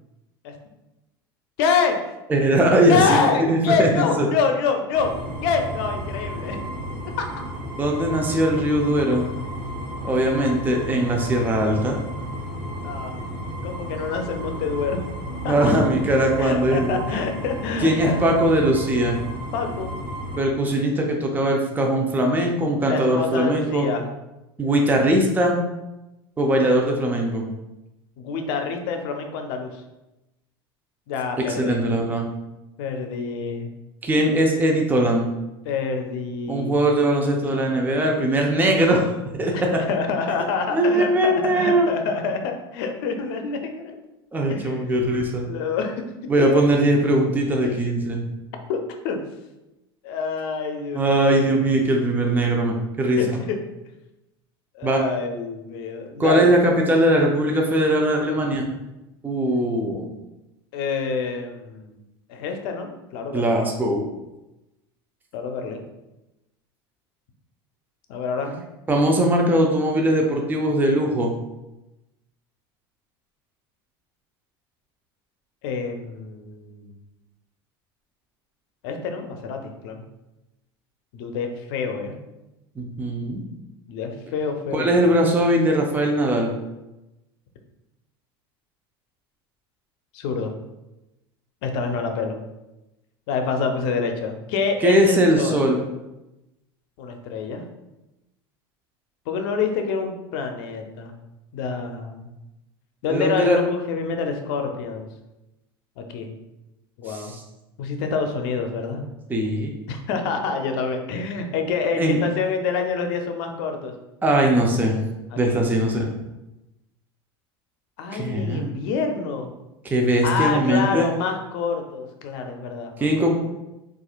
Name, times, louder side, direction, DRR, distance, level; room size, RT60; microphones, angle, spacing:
voice 1, 1.6-2.0 2.9-5.1 5.4-6.6 7.2-7.3 12.8-13.4 13.6-15.0 15.4-15.7 16.4-18.2 19.5-20.0 22.8-24.1 28.2-29.8 31.1-31.8 32.8-33.7 35.6-36.8 39.5-43.9 44.5-44.9 45.4-46.0 47.6-47.7 48.7-49.2 50.0-51.3 53.2-53.6 54.7-56.5 60.7-62.0 62.3-63.6 65.3-65.8 68.1-68.6 75.6-76.9 78.8-80.0 81.1-82.2 83.9-85.1 90.1-90.5 91.6-92.4 93.3-95.6 97.0-97.7 99.3-101.1 101.5-102.3 103.0-105.1 106.0-106.3 107.0-107.3 107.8-109.0 109.9-113.9 115.3-115.6 118.0-119.5 120.2-123.1, left 5 dB, 70° left, 5 dB, 0.6 m, -27 dB
voice 2, 2.3-4.3 7.8-9.3 10.0-12.0 15.4-17.0 17.8-19.2 20.4-23.9 24.6-25.6 26.4-27.5 31.4-32.3 34.0-35.3 36.5-39.7 40.7-41.9 44.3-45.5 46.3-48.2 50.9-53.4 54.8-55.0 56.2-58.7 59.2-60.1 63.3-64.1 68.9-71.3 82.8-83.4 84.7-86.5 94.8-95.8 103.1-103.6 107.1-107.4 109.3-109.7 112.0-112.2 114.2-115.0 115.4-116.1 118.1-118.7 119.8-121.1 123.0-123.3, right 1 dB, 15° right, 1 dB, 0.5 m, -20 dB
sound 1, 4.9-20.4, equal, 55° right, 1.2 m, -33 dB
4.2 x 2.5 x 2.4 m, 0.97 s
supercardioid pair, 100°, 13 cm